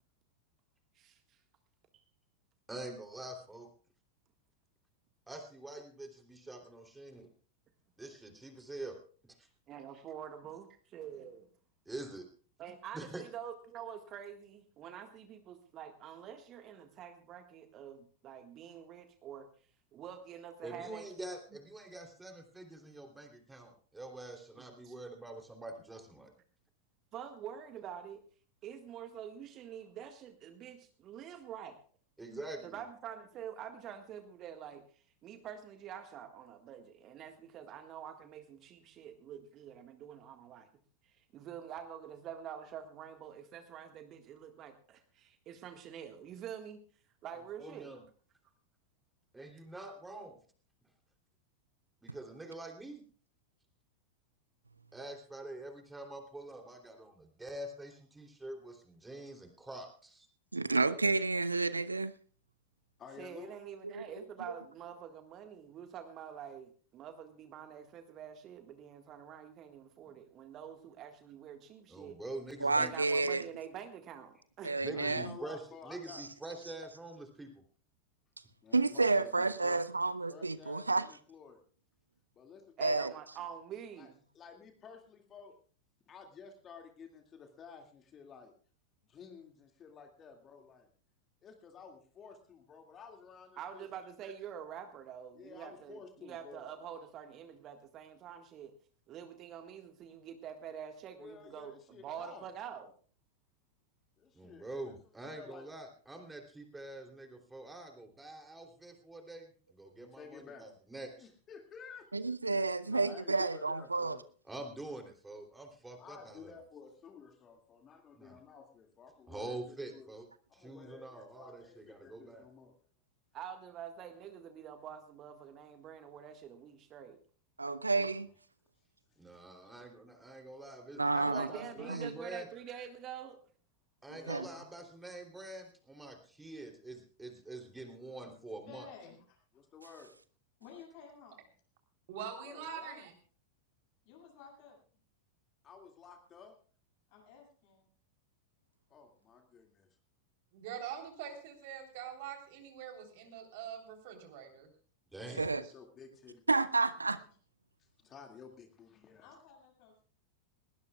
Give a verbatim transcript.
I ain't gonna lie, folks. I see why you bitches be shopping on Shein. This shit cheap as hell. And affordable. Shit. Is it? And honestly, though, you know what's crazy? When I see people, like, unless you're in the tax bracket of, like, being rich or wealthy enough to if have you ain't got If you ain't got seven figures in your bank account, your ass should not be worried about what somebody dressing like. Fuck worried about it. It's more so you shouldn't even, that should, bitch, live right. Exactly. Because I be trying to tell, I be trying to tell people that, like, me personally, G, I shop on a budget. And that's because I know I can make some cheap shit look good. I've been doing it all my life. You feel me? I go get a seven dollar shirt from Rainbow, accessorize that bitch. It look like it's from Chanel. You feel me? Like real oh, shit. No. And you not wrong. Because a nigga like me, Ash Friday, every time I pull up, I got on a gas station t-shirt with some jeans and Crocs. Okay then, hood nigga. Oh, shit, yeah. It ain't even that. It's about motherfucking money. We were talking about like motherfuckers be buying that expensive ass shit, but then turn around, you can't even afford it. When those who actually wear cheap shit, oh, bro, niggas why got more money in their bank account? Yeah, niggas be fresh, niggas be fresh ass homeless people. Man, he said fresh ass homeless fresh people. Ass but listen, hey, on, my, on me, like, like me personally, folks, I just started getting into the fashion shit, like jeans and shit like that, bro. Like. It's because I was forced to, bro. But I was around. This I was just about to say you're a rapper though. Yeah, you have I was to forced to, you have bro. to uphold a certain image, but at the same time, shit, live within your means until you get that fat ass check where yeah, you can go yeah, ball the fuck out. Mm, bro, I ain't gonna lie. I'm that cheap ass nigga. For I go buy an outfit for a day and go get my money back next. He said, "Take it back on fuck." I'm doing it, folks. I'm fucked up. I do that for a suit or something, folks. Not no damn outfit, folks. Whole fit, folks. Shoes and all, all that shit gotta go back. I was just about to say, niggas would be done Boston motherfucking name brand and wear that shit a week straight. Okay. Nah, I ain't gonna, I ain't gonna lie. Nah, I was like, damn, did you just wear that three days ago? I ain't gonna lie, I buy some name brand on my kids. It's it's it's getting worn for a month. Hey. What's the word? When you came home? What we learning? You was locked up. I was locked up? I'm asking. Oh my goodness. Girl, the only place his ass got locked anywhere was in the uh, refrigerator. Damn. That's so big titty. Tired of your big booty ass.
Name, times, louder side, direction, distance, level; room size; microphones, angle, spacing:
voice 1, 0.9-1.4 9.7-11.5 12.6-19.5 19.9-21.3 24.8-24.9 27.1-28.2 28.6-31.8 32.6-40.7 41.0-46.8 47.2-47.9 63.2-72.2 72.7-74.8 82.8-84.2 93.6-98.7 99.1-102.9 123.3-127.2 131.1-133.4, right 9 dB, 35° right, 1.6 m, -47 dB
voice 2, 2.7-3.7 5.3-7.3 8.0-9.0 9.2-9.3 11.8-12.3 12.9-13.2 20.6-26.3 32.2-32.8 47.6-48.0 49.3-50.4 52.0-53.0 54.9-60.3 71.9-72.9 74.8-77.5 104.3-111.1 114.5-116.5 118.1-118.4 119.3-120.2 120.5-122.4 129.2-132.5 134.0-138.9 155.1-155.5, right 2 dB, 10° right, 3.1 m, -46 dB
voice 3, 60.5-62.1 63.9-64.0 72.6-73.4 74.6-75.3 78.7-81.0 82.8-83.1 112.1-114.2 127.6-128.3 131.0-131.5 131.9-132.1 134.3-134.5 155.4-155.6 156.5-157.2, right 3 dB, 80° right, 0.6 m, -30 dB
voice 4, 63.0-63.6 74.9-76.2 78.6-79.8 80.3-81.6 82.3-83.0 84.0-84.1 84.3-85.5 86.1-88.5 89.0-90.9 91.4-93.9 95.3-96.7 101.2-102.5 104.2-105.0 105.2-105.7 110.0-110.7 111.2-112.1 112.5-114.2 116.0-120.1 120.5-122.8 127.9-128.1 129.3-129.4 130.9-131.9 134.1-134.6 139.5-140.1 142.4-143.0 145.6-146.6 148.9-149.9 155.5-156.6 158.0-159.3, left 6 dB, 25° left, 2.2 m, -53 dB
voice 5, 138.7-139.4 140.6-141.5 144.0-144.8 147.1-147.9 159.2-160.0, left 6 dB, 45° left, 7.4 m, -54 dB
voice 6, 142.1-143.1 150.5-154.7, right 8 dB, 50° right, 3.6 m, -44 dB
20.5 x 19.0 x 2.4 m
figure-of-eight pair, 90°, 0 cm